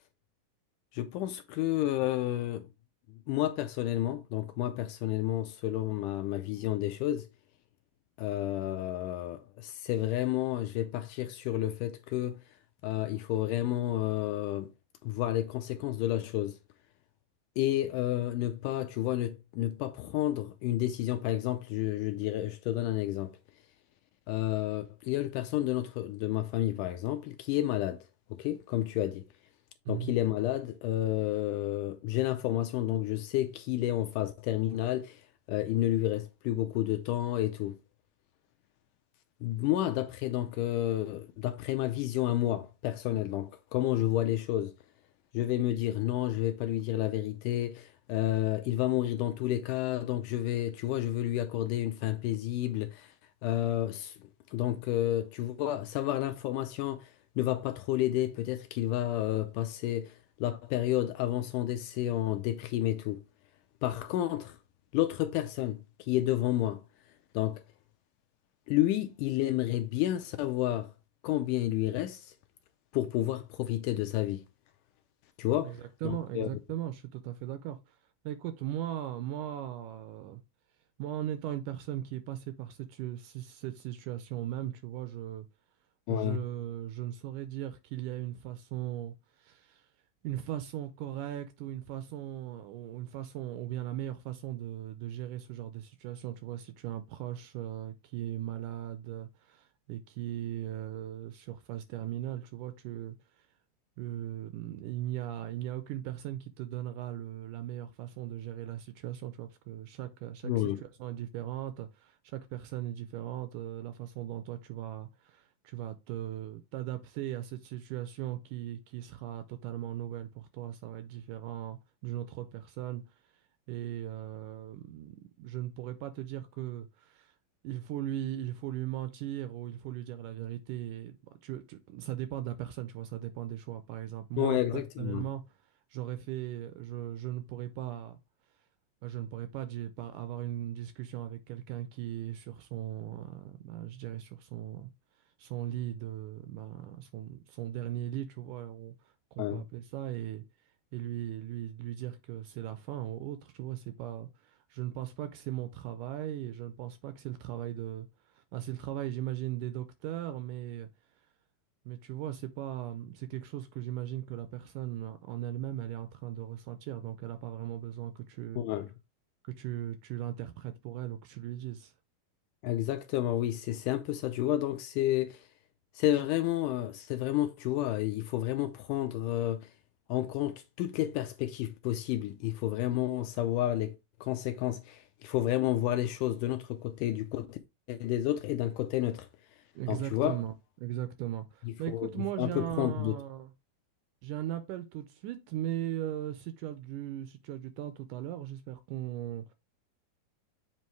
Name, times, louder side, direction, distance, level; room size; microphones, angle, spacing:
voice 1, 0.9-2.7 3.3-7.3 8.2-12.4 12.8-14.7 15.0-16.6 17.6-23.4 24.3-28.0 28.3-29.2 29.9-35.2 35.5-37.8 39.4-44.7 45.3-53.1 53.4-54.2 54.5-57.1 57.4-60.1 60.4-63.2 63.8-64.6 64.9-65.8 66.1-66.8 67.3-67.6 68.7-70.9 71.2-72.3 72.9-74.4 75.4-75.8 76.0-76.5 86.1-86.4 110.4-110.8 134.4-135.3 149.4-149.6 168.6-168.9 172.6-175.4 176.0-179.7 180.1-183.9 184.2-187.6 187.9-189.3 189.9-190.4 191.9-192.1 192.4-193.1, left 14 dB, 80° left, 1.9 m, -30 dB
voice 2, 75.6-78.0 78.3-80.4 81.0-85.5 86.1-89.8 90.2-103.2 104.0-123.0 123.7-127.3 127.6-131.2 131.4-135.4 135.9-138.2 139.0-144.9 145.4-148.9 149.3-150.4 150.9-158.1 158.3-160.9 161.9-168.6 169.6-171.9 189.8-193.5 194.2-199.5, right 12 dB, 80° right, 1.9 m, -38 dB
7.6 x 3.0 x 4.5 m
omnidirectional pair, 4.0 m